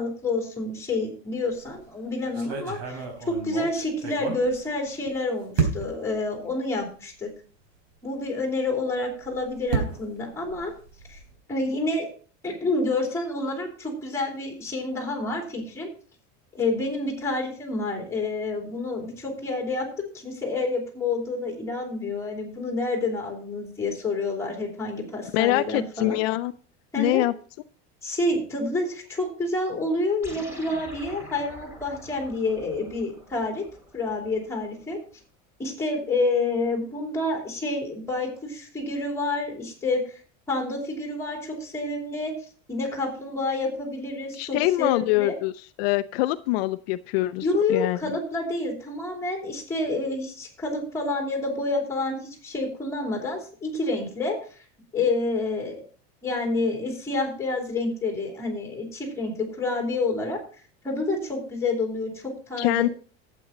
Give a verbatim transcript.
sağlıklı olsun şey diyorsan bilemem ama Sledgehammer çok on güzel board. Take şekiller, one. görsel şeyler olmuştu. Ee, onu yapmıştık. Bu bir öneri olarak kalabilir aklımda ama e, yine görsel olarak çok güzel bir şeyim daha var, fikrim. E, benim bir tarifim var. E, bunu birçok yerde yaptım. Kimse el yapımı olduğuna inanmıyor. Hani bunu nereden aldınız diye soruyorlar hep, hangi Merak pastaneden ettim falan. ya. Ne yaptın? Şey, tadı da çok güzel oluyor. Yine kurabiye, hayvanat bahçem diye bir tarif, kurabiye tarifi. İşte e, bunda şey baykuş figürü var, işte panda figürü var, çok sevimli. Yine kaplumbağa yapabiliriz, çok Şey mi sevimli. alıyoruz? e, kalıp mı alıp yapıyoruz Yok yok yani? kalıpla değil, tamamen işte e, hiç kalıp falan ya da boya falan hiçbir şey kullanmadan iki renkle e, yani siyah beyaz renkleri, hani çift renkli kurabiye olarak tadı da çok güzel oluyor, çok taze. Kend,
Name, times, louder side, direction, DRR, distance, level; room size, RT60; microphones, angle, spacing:
voice 1, 0.0-7.3 8.0-10.7 11.1-11.2 11.5-12.1 12.4-15.9 16.5-26.2 26.9-27.2 28.0-33.7 33.9-35.0 35.6-40.2 40.5-42.3 42.7-45.4 47.4-54.4 54.9-55.8 56.2-60.4 60.8-62.8, left 2 dB, 10° left, 1 dB, 3.0 m, -28 dB
sound 1, 1.5-1.8 2.3-5.1 5.6-6.1 6.8-6.9 7.3-7.4 9.0-11.3, right 5 dB, 70° right, 3.9 m, -31 dB
voice 2, 25.3-26.5 27.0-27.3 44.3-45.5 45.8-48.0 62.6-62.9, left 17 dB, 65° left, 11 dB, 0.5 m, -24 dB
sound 2, 30.2-34.9, left 1 dB, 10° right, 2.6 m, -46 dB
12.0 x 8.5 x 3.8 m, 0.41 s
cardioid pair, 180°, 33 cm